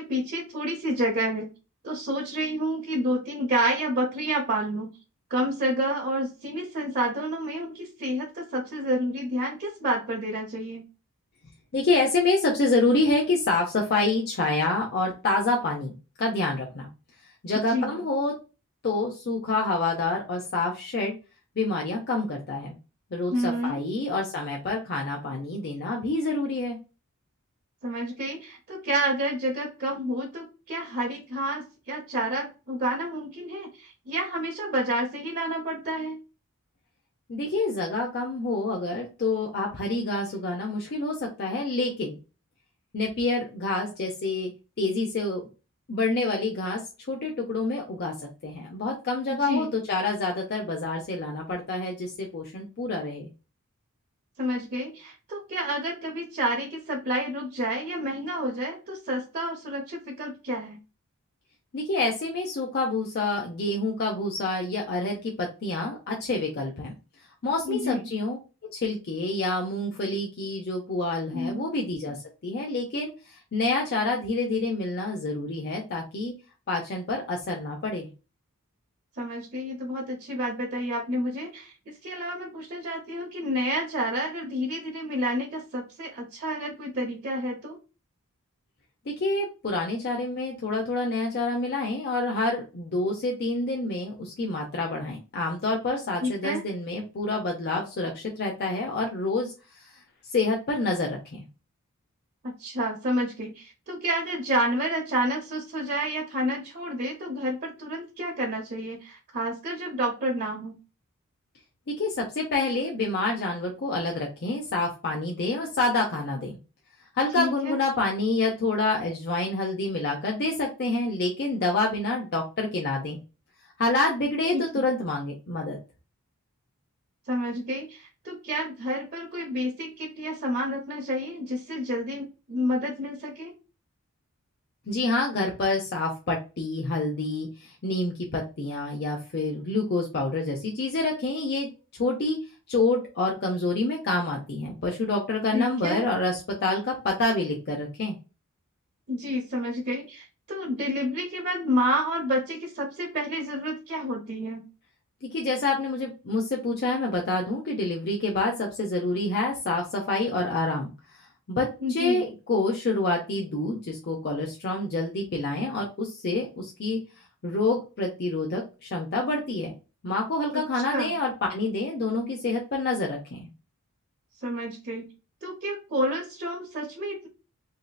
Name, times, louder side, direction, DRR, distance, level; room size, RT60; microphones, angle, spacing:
voice 1, 0.0-1.5 1.8-4.9 5.3-10.8 17.5-18.0 23.3-23.8 27.8-36.2 49.3-49.7 54.4-60.8 67.6-68.1 71.3-71.7 79.2-87.8 96.2-96.6 102.4-110.8 117.4-117.8 124.5-124.9 127.3-133.5 145.5-146.1 149.1-154.6 161.8-162.3 170.5-170.6 170.9-171.1 174.4-175.1 175.4-177.3, equal, 45° right, -2 dB, 0.8 m, -29 dB
voice 2, 11.7-16.9 17.4-18.3 18.8-21.2 21.6-22.8 23.1-26.8 37.3-42.2 42.9-44.5 44.8-45.4 45.9-46.8 47.1-48.1 48.4-53.3 61.7-66.9 67.4-68.4 68.7-72.2 72.4-76.3 76.7-78.1 89.1-99.8 100.3-101.4 111.9-116.6 117.1-123.2 123.8-125.8 134.9-141.7 142.0-142.4 142.7-148.2 155.2-160.9 161.2-167.0 167.4-169.7 170.0-173.5, left 2 dB, 50° left, 0 dB, 0.6 m, -27 dB
3.0 x 2.7 x 2.2 m, 0.31 s
head